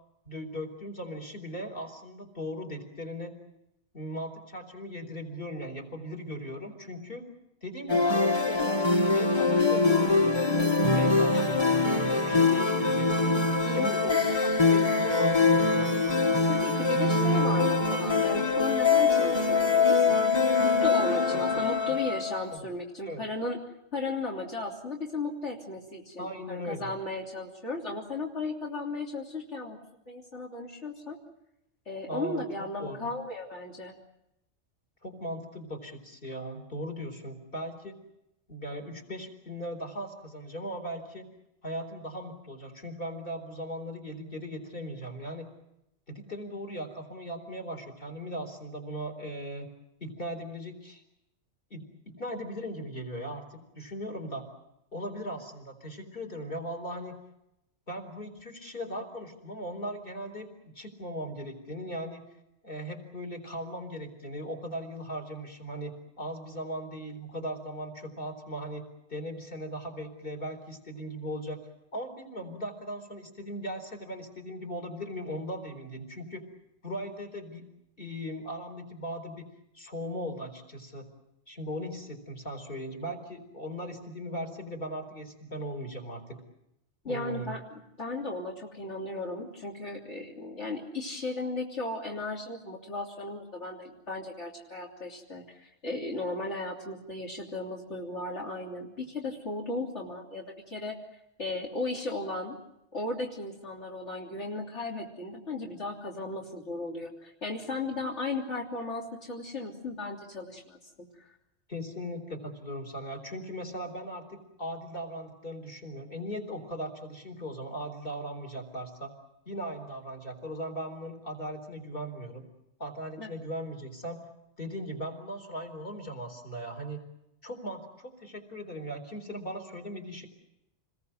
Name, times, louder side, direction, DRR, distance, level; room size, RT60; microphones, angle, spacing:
voice 1, 0.2-3.4 3.9-7.3 7.6-10.4 10.9-13.1 13.7-15.9 21.1-22.0 22.5-22.7 23.0-23.2 26.2-26.9 32.1-32.4 32.8-33.1 35.0-38.0 38.5-41.3 41.6-45.5 46.1-49.7 50.0-51.0 51.7-54.5 54.9-57.2 57.9-62.3 62.6-76.4 76.8-77.7 78.0-79.4 79.7-81.1 81.5-86.4 87.0-87.5 111.7-119.1 119.5-122.5 122.8-124.2 124.6-127.0 127.4-130.3, equal, 50° left, 4 dB, 4.5 m, -38 dB
sound 1, 7.9-22.4, left 4 dB, 20° left, 2.1 m, -24 dB
voice 2, 13.6-14.6 16.5-20.1 20.6-23.6 23.9-29.8 30.1-31.2 31.9-33.9 87.0-87.6 88.0-101.0 101.4-102.6 102.9-110.8 111.1-111.3 123.2-123.3, left 2 dB, 70° left, -1 dB, 3.7 m, -35 dB
29.5 x 21.5 x 7.8 m, 0.87 s
omnidirectional pair, 1.2 m